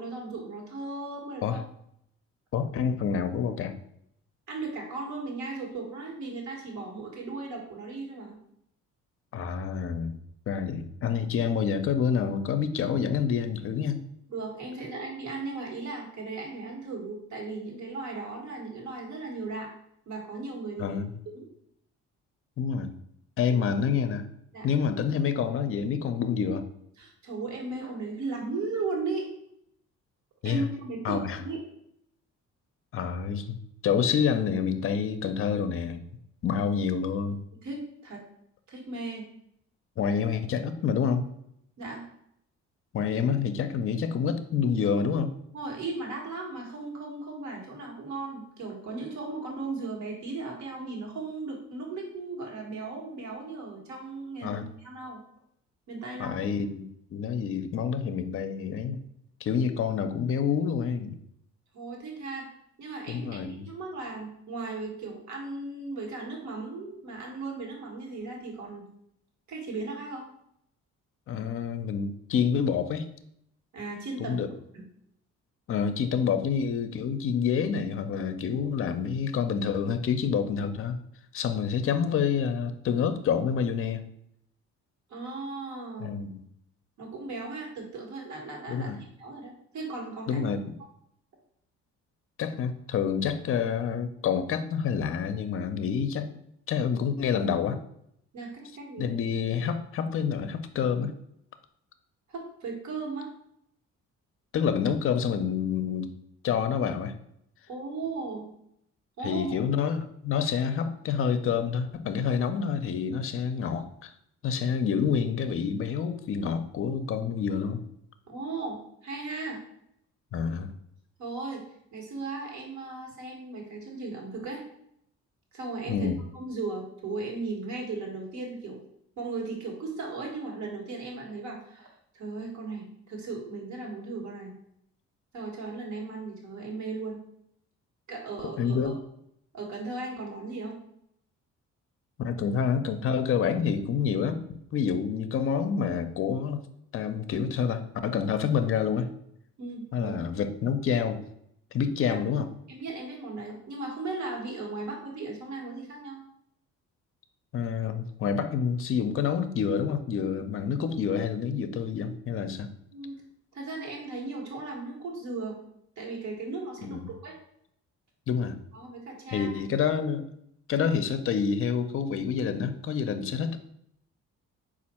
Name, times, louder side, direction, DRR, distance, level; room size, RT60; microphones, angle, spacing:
voice 1, 0.0-1.6 4.5-8.4 14.3-19.7 20.1-21.0 21.3-21.5 24.5-24.7 27.0-29.3 30.4-31.6 36.5-36.6 37.6-38.2 38.7-39.3 41.8-42.0 45.5-55.2 55.9-56.4 61.7-62.5 62.8-68.9 69.5-70.2 73.7-74.4 74.7-74.8 85.1-86.2 87.0-90.5 98.3-99.2 102.3-103.3 107.7-108.5 109.2-109.6 118.3-119.6 121.2-121.6 121.9-124.6 125.5-128.8 129.2-134.6 135.3-137.2 138.1-138.9 139.5-140.8 149.6-150.1 152.7-156.2 162.9-163.2 163.5-165.6 166.0-167.4 168.7-169.5, right 3 dB, 70° right, -1 dB, 1.3 m, -36 dB
voice 2, 2.5-3.7 9.3-10.2 10.5-14.0 20.8-21.1 22.6-22.9 23.4-24.3 24.6-26.7 30.4-30.7 31.0-31.4 32.9-36.0 36.4-37.4 40.0-41.2 42.9-45.3 54.4-54.7 56.2-59.0 59.4-61.1 63.1-63.7 71.3-73.1 74.2-74.5 75.7-81.0 81.3-84.0 86.0-86.4 88.7-89.0 90.3-90.6 92.4-96.3 96.7-97.8 99.0-101.1 104.5-106.1 106.4-107.1 109.2-114.1 114.4-117.8 120.3-120.7 125.9-126.2 138.6-139.0 142.2-144.4 144.7-146.6 146.9-149.1 149.9-151.2 151.7-152.5 157.5-162.7 166.8-167.1 168.3-168.6 169.3-170.3 170.7-173.6, left 7 dB, 45° left, 10 dB, 0.5 m, -28 dB
4.2 x 2.4 x 4.2 m, 0.73 s
cardioid pair, 90°, 30 cm